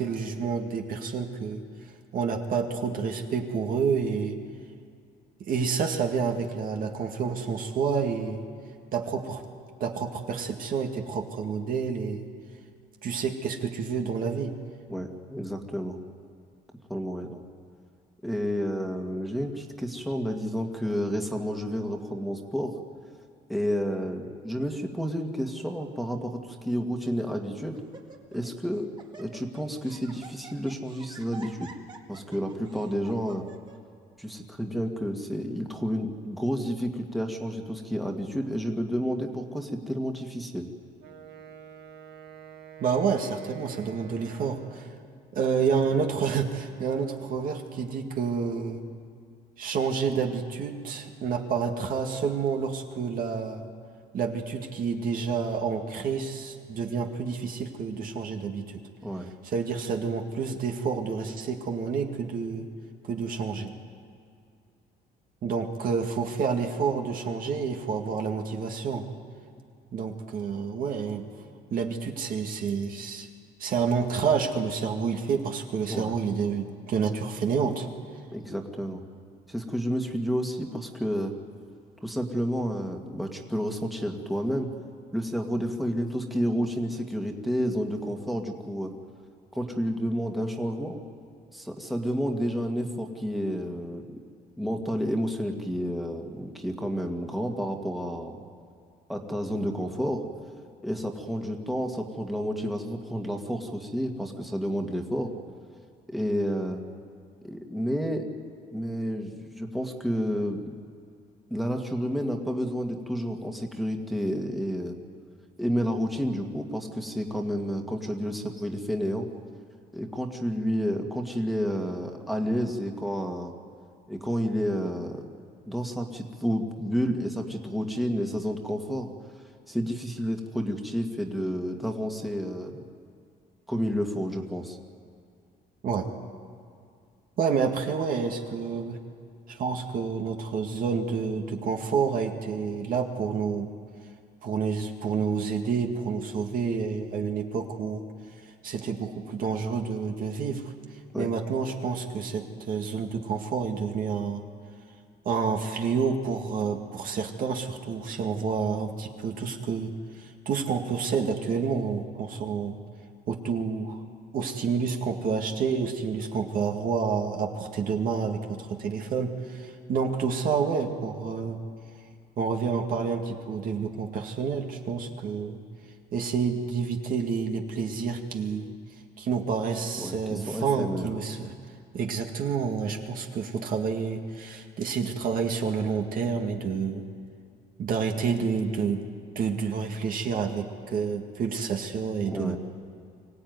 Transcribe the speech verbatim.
le jugement des personnes qu'on n'a pas trop de respect pour eux. Et, et ça, ça vient avec la, la confiance en soi et ta propre, ta propre perception et tes propres modèles. Et tu sais qu'est-ce que tu veux dans la vie. Ouais, exactement. T'as totalement raison. Et euh, j'ai une petite question, bah, disons que récemment je viens de reprendre mon sport et euh, je me suis posé une question par rapport à tout ce qui est routine et habitude. Est-ce que euh, tu penses que c'est difficile de changer ses habitudes? Parce que la plupart des gens, euh, tu sais très bien que c'est, ils trouvent une grosse difficulté à changer tout ce qui est habitude et je me demandais pourquoi c'est tellement difficile. Bah ouais, certainement, ça demande de l'effort. Il y a un autre, y a un autre proverbe qui dit que changer d'habitude n'apparaîtra seulement lorsque la, l'habitude qui est déjà ancrée s- devient plus difficile que de changer d'habitude. Ouais, Ça veut dire que ça demande plus d'efforts de rester comme on est que de, que de changer. Donc, il faut faire l'effort de changer et il faut avoir la motivation. Donc, euh, ouais, l'habitude, c'est, c'est, c'est un ancrage que le cerveau il fait parce que le ouais, cerveau il est de, de nature fainéante. exactement. C'est ce que je me suis dit aussi parce que tout simplement, euh, bah, tu peux le ressentir toi-même. Le cerveau, des fois, il aime tout ce qui est routine et sécurité, zone de confort. Du coup, euh, quand tu lui demandes un changement, ça, ça demande déjà un effort qui est euh, mental et émotionnel qui est, euh, qui est quand même grand par rapport à, à ta zone de confort. Et ça prend du temps, ça prend de la motivation, ça prend de la force aussi parce que ça demande de l'effort. Et, euh, et- mais, mais je pense que la nature humaine n'a pas besoin d'être toujours en sécurité et euh, aimer la routine du coup, parce que c'est quand même, euh, comme tu as dit, le cerveau il est fainéant. Et quand tu lui, euh, quand il est euh, à l'aise et quand, et quand il est euh, dans sa petite bou- bulle et sa petite routine et sa zone de confort, c'est difficile d'être productif et de d'avancer euh, comme il le faut, je pense. Ouais. Ouais, mais après, ouais, est-ce que je pense que notre zone de, de confort a été là pour nous, pour nous, pour nous aider, pour nous sauver à une époque où c'était beaucoup plus dangereux de, de vivre. Mais Ouais, maintenant, je pense que cette zone de confort est devenue un, un fléau pour, euh, pour certains, surtout si on voit un petit peu tout ce que, tout ce qu'on possède actuellement, en pensant au tout, au stimulus qu'on peut acheter, au stimulus qu'on peut avoir à, à portée de main avec notre téléphone. Donc tout ça, ouais, pour, euh, on revient à en parler un petit peu au développement personnel. Je pense que essayer d'éviter les, les plaisirs qui, qui nous paraissent ouais, qui euh, sont vains, qui nous... éphémères. Exactement, ouais, je pense qu'il faut travailler, essayer de travailler sur le long terme et de d'arrêter de, de, de, de réfléchir avec euh, pulsation et de, Ouais.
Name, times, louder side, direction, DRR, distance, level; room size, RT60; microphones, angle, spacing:
voice 1, 0.0-1.6 2.1-4.4 5.4-8.4 8.9-9.4 9.8-12.3 13.0-14.6 42.8-44.9 45.3-48.8 49.6-53.6 54.1-58.8 59.4-62.7 63.0-63.7 65.4-69.1 69.9-71.3 71.7-73.3 73.6-77.9 135.8-136.1 137.4-139.0 139.5-143.7 144.4-148.1 148.6-150.7 151.2-154.4 155.3-159.9 160.2-162.8 163.3-164.0 164.3-171.6 172.4-175.6 176.1-178.7 179.2-181.5 181.9-187.0 187.8-189.0 189.4-192.6, right 6 dB, 55° right, 3 dB, 2.1 m, -29 dB
voice 2, 14.9-16.0 16.9-17.4 18.2-22.8 23.5-27.8 28.3-28.9 29.2-31.7 32.1-33.4 34.2-40.7 59.0-59.3 75.9-76.1 78.3-79.0 79.5-81.3 82.0-84.7 85.1-88.9 89.5-91.0 91.5-94.2 94.6-98.4 99.1-100.2 100.8-105.3 106.1-106.8 107.4-108.2 108.7-110.6 111.5-115.0 115.6-119.3 119.9-123.5 124.1-125.3 125.7-129.1 129.7-132.8 133.7-134.8 151.1-151.3 180.0-181.1 192.3-192.6, equal, ahead, 2 dB, 2.0 m, -30 dB
Laughter, 25.4-25.8 26.6-26.7 27.2-27.4 27.7-28.5 28.7-33.8, right 4 dB, 25° right, 2.1 m, -48 dB
Wind instrument woodwind instrument, 41.0-45.0, right 9 dB, 80° right, 1.8 m, -47 dB
24.5 x 16.0 x 9.5 m, 2.3 s
cardioid pair, 110°, 17 cm